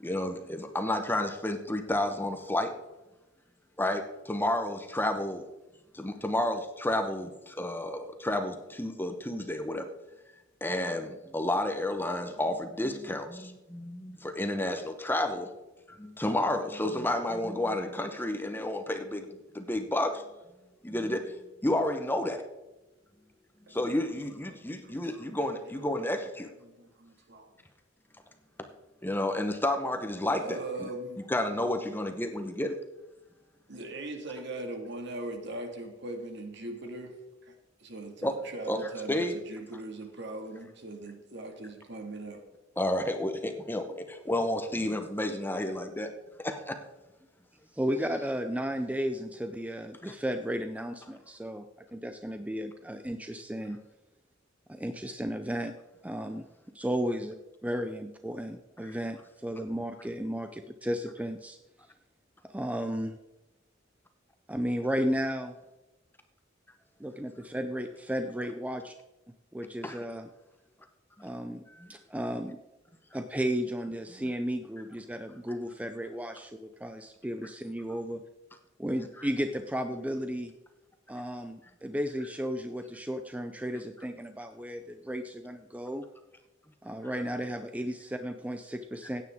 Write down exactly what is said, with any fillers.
You know, if I'm not trying to spend three thousand on a flight, right? Tomorrow's travel, t- tomorrow's travel, uh, travel to, uh, Tuesday or whatever, and a lot of airlines offer discounts for international travel tomorrow. So somebody might want to go out of the country and they don't want to pay the big the big bucks. You get it. You already know that. So you you you you you going you going to execute. You know, and the stock market is like that. Um, you kind of know what you're going to get when you get it. The eighth, I got a one-hour doctor appointment in Jupiter, so I think oh, travel oh, time to Jupiter is a problem. So the doctor's appointment up. All right, we, we, don't, we don't want Steve information out here like that. Well, we got uh, nine days until the uh, the Fed rate announcement, so I think that's going to be an interesting, a interesting event. Um, it's always a very important event for the market and market participants. Um, I mean, right now, looking at the Fed rate, Fed rate watch, which is a um, um, a page on the C M E group. You just got to Google Fed rate watch, so we'll probably be able to send you over where you get the probability. Um, it basically shows you what the short-term traders are thinking about where the rates are going to go. Uh, right now, they have an eighty-seven point six percent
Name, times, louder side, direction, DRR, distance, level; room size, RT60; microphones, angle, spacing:
voice 1, 0.0-2.7 3.8-5.4 5.9-9.9 10.6-15.5 15.9-20.2 20.8-21.4 21.6-22.4 23.7-26.5 29.0-30.9 31.3-32.8 38.2-38.4 38.7-38.8 39.1-39.3 42.8-46.1 46.4-46.8 58.8-58.9 69.8-70.0 79.2-79.3, left 1 dB, 10° left, 6 dB, 0.9 m, -31 dB
voice 2, 24.8-25.4 26.6-27.5 30.3-31.2 33.7-37.1 37.5-37.6 37.8-42.4, right 2 dB, 60° right, 4 dB, 1.9 m, -40 dB
voice 3, 47.7-51.7 51.9-53.8 54.7-55.7 56.0-56.5 56.7-57.4 57.6-61.6 62.4-63.2 64.5-65.5 67.0-68.9 69.5-70.3 71.2-71.6 71.9-72.6 73.1-78.2 78.8-80.5 81.1-86.1 86.8-89.2, equal, 5° right, 7 dB, 0.5 m, -34 dB
15.5 x 9.4 x 3.5 m, 1.0 s
head